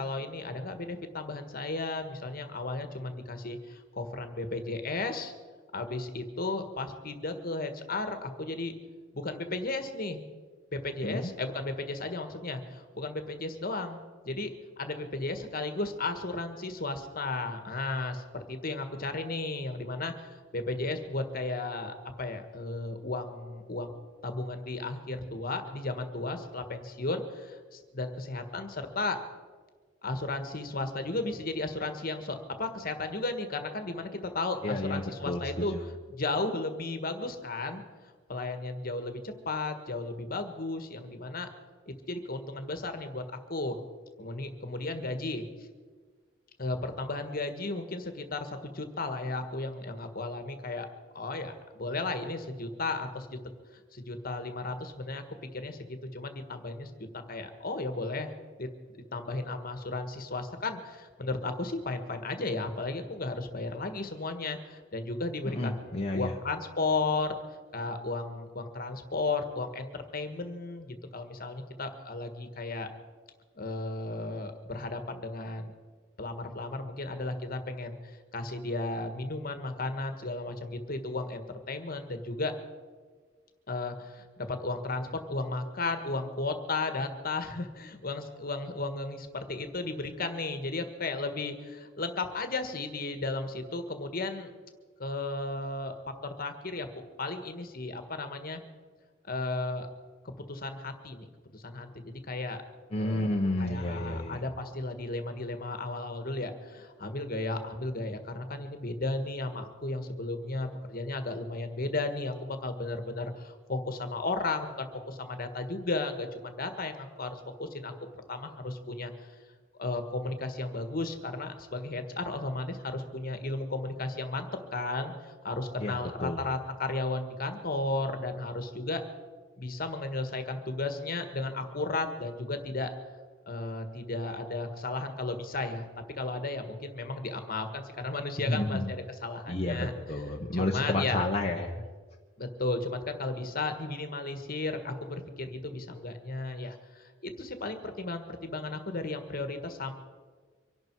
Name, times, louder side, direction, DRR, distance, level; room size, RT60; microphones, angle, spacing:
voice 1, 0.0-5.3 5.7-8.7 9.1-10.2 10.7-14.0 14.2-14.5 14.8-23.9 24.2-29.2 30.0-35.7 36.1-37.8 38.3-41.5 41.9-43.2 43.5-43.8 44.2-45.5 46.6-50.9 51.1-53.3 53.7-55.2 55.5-58.3 58.6-67.3 67.7-72.9 73.5-75.7 76.2-82.5 83.7-94.5 95.0-95.9 96.2-96.9 97.2-98.6 99.3-99.9 100.4-102.6 103.0-103.3 103.6-117.9 118.3-119.3 119.8-129.0 129.6-132.9 133.5-139.9 140.5-141.2 142.4-150.0, left 2 dB, 50° left, 8 dB, 1.6 m, -34 dB
voice 2, 34.6-35.8 65.4-66.3 102.9-104.4 125.8-126.4 138.5-138.9 139.5-141.8, left 1 dB, 30° left, -1 dB, 1.1 m, -31 dB
25.0 x 11.5 x 4.7 m, 1.5 s
head